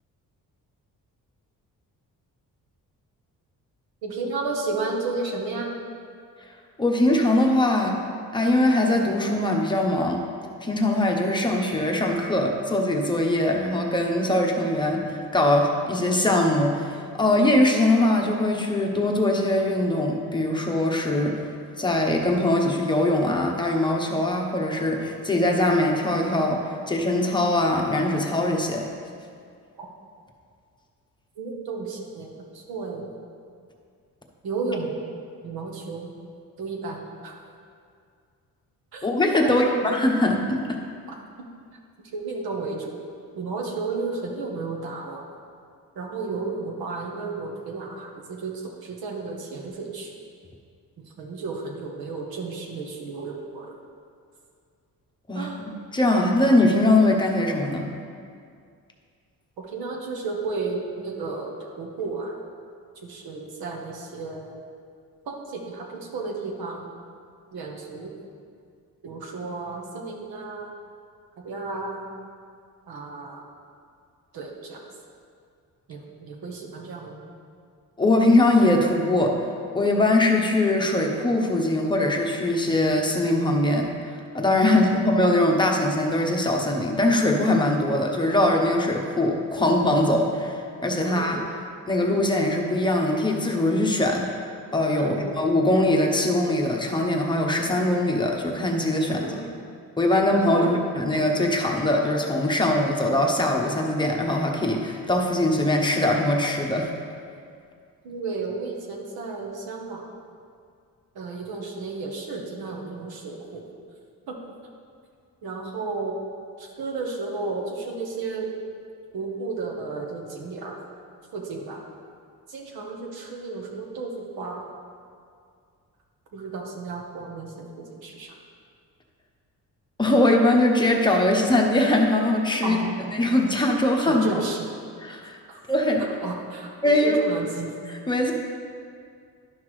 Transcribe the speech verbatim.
你平常都喜欢做些什么呀？我平常的话啊，因为还在读书嘛，比较忙。平常的话，也就是上学、上课、做自己作业，然后跟小组成员搞一些项目。呃，业余时间的话，就会去多做一些运动，比如说是在跟朋友一起去游泳啊、打羽毛球啊，或者是自己在家里面跳一跳健身操啊、燃脂操这些。运动型的不错哟，游泳、羽毛球都一般。我也都一般。是运动为主。羽毛球因为很久没有打了，然后游泳的话，因为我陪两个孩子就总是在那个浅水区，很久很久没有正式的去游泳过了。哇，这样啊？那你平常都会干些什么呢？我平常就是会那个徒步啊，就是在那些风景还不错的地方远足，比如说森林啊、海边儿啊，啊、对，这样子。你你会喜欢这样的吗？我平常也徒步，我一般是去水库附近，或者是去一些森林旁边。啊，当然我没有那种大型森林，都是一些小森林，但是水库还蛮多的，就是绕着那个水库哐哐走，而且它那个路线也是不一样的，你可以自主的去选。呃，有呃五公里的、七公里的，长点的话有十三公里的，就看你自己的选择。我一般跟朋友就会选那个最长的，就是从上午走到下午三四点，然后还可以到附近随便吃点什么吃的。对，我以前在香港，呃，一段时间也是经常有那种水库，然后吃的时候就是那些徒步的呃这个景点儿附近吧，经常是吃那种什么豆腐花儿，不知道新加坡那些附近吃啥。我一般就直接找个西餐店，让他们吃一点的那种加州汉很正堡。式。对，哦，你这个重因为量级。每次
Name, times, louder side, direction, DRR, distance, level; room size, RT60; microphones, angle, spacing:
voice 1, 4.0-5.7 29.8-29.9 31.3-33.1 34.4-34.9 35.4-36.1 36.6-37.4 38.9-39.1 39.4-39.9 42.0-43.0 43.3-45.3 45.9-50.1 51.0-53.7 55.3-55.7 59.6-62.4 63.0-64.6 65.2-66.8 67.5-68.1 69.0-70.7 71.4-72.1 72.9-73.5 74.3-74.9 75.9-77.2 84.7-84.8 91.0-91.5 95.0-95.2 99.1-99.6 100.5-100.8 108.0-110.1 111.1-113.7 114.3-114.4 115.4-116.2 116.6-118.5 119.1-120.8 121.3-121.8 122.5-124.6 126.3-128.4 132.6-133.1 134.0-134.7 135.5-135.6 136.2-137.7, right 3 dB, 85° right, 0 dB, 1.3 m, -33 dB
voice 2, 6.8-8.0 8.3-10.2 10.6-21.4 21.8-28.8 39.0-40.8 55.3-57.9 78.0-79.3 79.7-83.9 84.3-91.4 91.9-94.2 94.7-99.3 100.0-106.9 130.0-132.8 133.1-134.2 135.0-135.4 135.7-136.0 136.8-137.2 138.1-138.3, left 1 dB, 15° left, 1 dB, 0.8 m, -22 dB
11.0 x 5.8 x 3.2 m, 2.3 s
cardioid pair, 125°, 36 cm